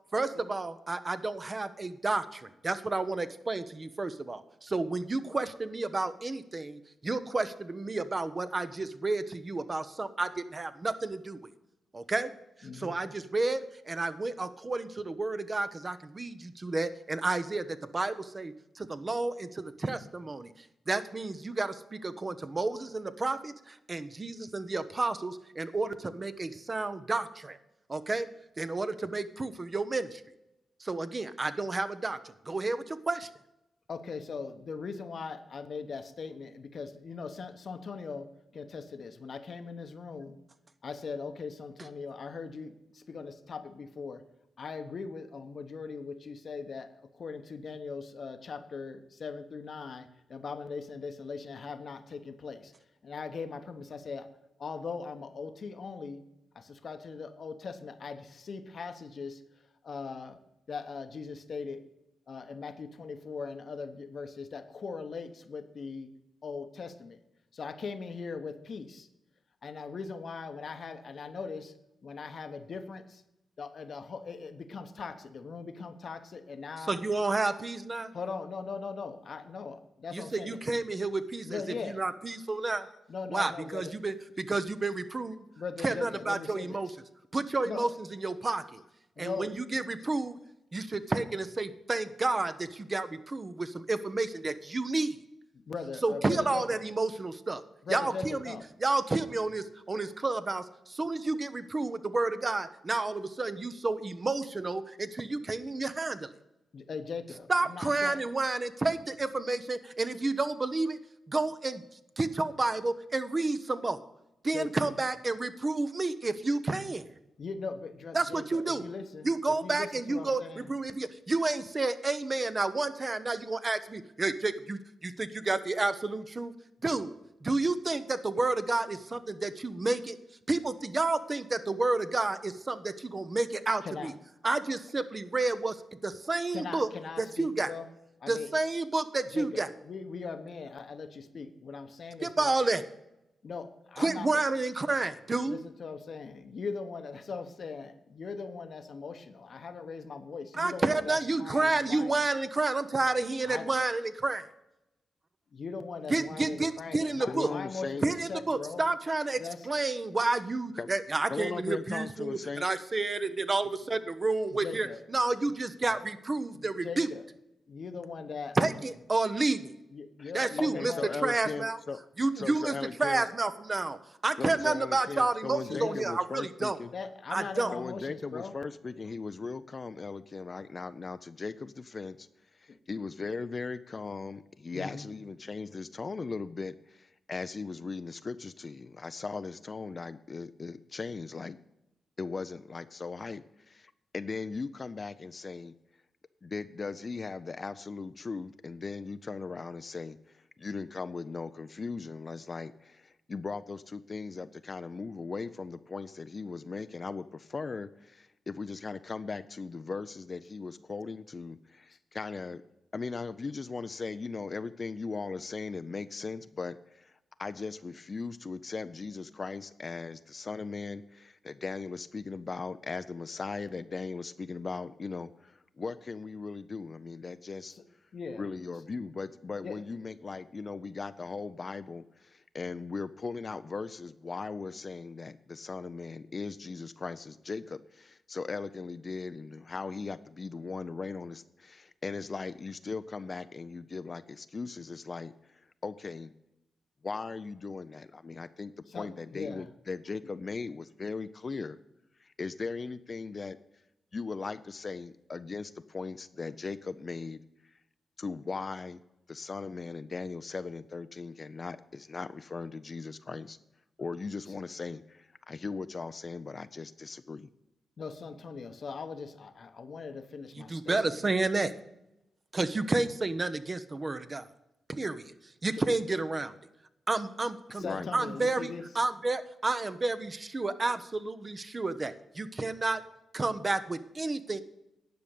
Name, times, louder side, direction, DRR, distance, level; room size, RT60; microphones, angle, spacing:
voice 1, 0.1-11.4 11.9-12.3 12.7-20.5 20.9-27.6 27.9-28.3 28.6-30.2 30.8-33.3 76.9-78.1 80.1-82.9 83.3-85.4 85.8-86.9 87.3-88.8 89.2-90.4 90.7-95.1 96.0-97.6 97.9-98.5 98.8-106.3 107.5-111.0 111.3-111.8 112.2-114.0 114.4-117.0 118.1-118.9 119.2-126.5 126.8-127.1 127.4-130.2 130.5-134.1 134.4-136.9 137.2-137.7 138.3-139.7 142.2-142.8 144.0-145.6 150.6-154.4 156.1-157.5 158.0-167.1 168.6-169.7 170.3-170.9 171.2-171.8 172.2-176.8 177.3-177.7 270.7-271.7 272.5-274.4 274.9-275.3 275.6-276.5 277.1-277.8 278.1-283.0 283.3-284.6, right 3 dB, 40° right, 11 dB, 0.8 m, -30 dB
voice 2, 12.6-13.0 33.9-40.4 40.8-44.3 44.6-52.7 53.0-54.3 54.6-56.3 56.5-59.4 59.8-60.4 60.7-61.8 62.3-66.1 66.4-67.2 67.5-69.1 69.6-71.7 72.0-73.2 73.6-77.0 77.6-77.7 78.1-80.6 81.4-82.0 83.1-83.9 85.6-86.9 87.6-87.8 89.2-89.8 95.5-96.8 97.8-98.6 106.7-108.2 114.5-114.8 117.4-120.7 133.8-134.1 136.5-137.9 138.2-138.5 139.3-142.6 143.4-144.5 145.4-152.3 153.5-153.7 155.5-158.8 159.4-159.7 164.6-165.0 166.5-167.2 167.7-168.6 169.9-171.2 175.6-176.1 176.9-178.5 182.7-182.8 184.7-185.1 227.7-227.8 228.1-228.5 229.6-229.8 248.9-249.7 268.0-271.2 275.7-275.8 277.7-278.9, left 5 dB, 65° left, 9 dB, 0.9 m, -40 dB
voice 3, 157.3-158.0 160.8-160.9 161.3-162.7 170.2-170.3 170.6-172.0 172.4-173.2 174.4-176.9 177.7-182.3 182.6-191.6 192.2-195.7 196.4-212.6 212.9-217.1 217.4-227.7 228.4-245.3 245.8-246.3 247.0-251.8 252.2-253.6 254.1-257.4 258.2-259.0 259.3-263.6 264.0-267.5 277.8-278.1, left 4 dB, 50° left, 12 dB, 0.4 m, -38 dB
10.5 x 5.2 x 8.3 m, 0.88 s
supercardioid pair, 50°, 0 cm